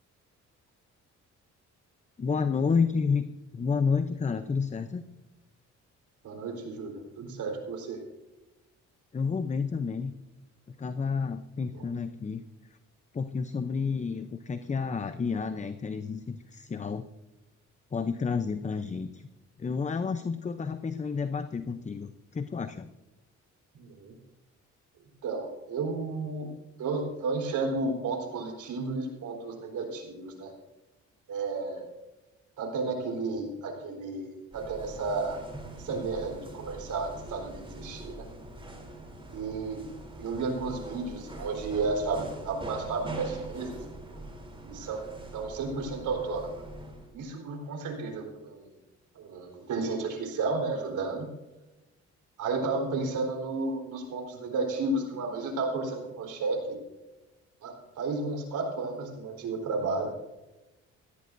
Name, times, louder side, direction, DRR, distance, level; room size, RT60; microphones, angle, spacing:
voice 1, 2.2-3.3 3.5-5.0 9.1-10.1 10.7-12.4 13.1-17.1 17.9-19.2 19.6-22.9, left 5 dB, 25° left, 10 dB, 0.7 m, -30 dB
voice 2, 6.2-8.0 11.7-11.8 23.7-24.2 25.2-26.5 26.8-30.5 31.3-31.9 32.6-35.4 35.8-38.3 39.3-39.8 40.2-43.8 44.6-45.0 45.3-46.6 47.1-48.7 49.1-51.3 52.4-56.8 57.6-60.1, right 3 dB, 80° right, 1 dB, 4.1 m, -32 dB
sound 1, 34.5-47.1, right 1 dB, 15° right, 3.5 m, -43 dB
17.0 x 15.5 x 2.6 m, 1.0 s
cardioid pair, 90°, 30 cm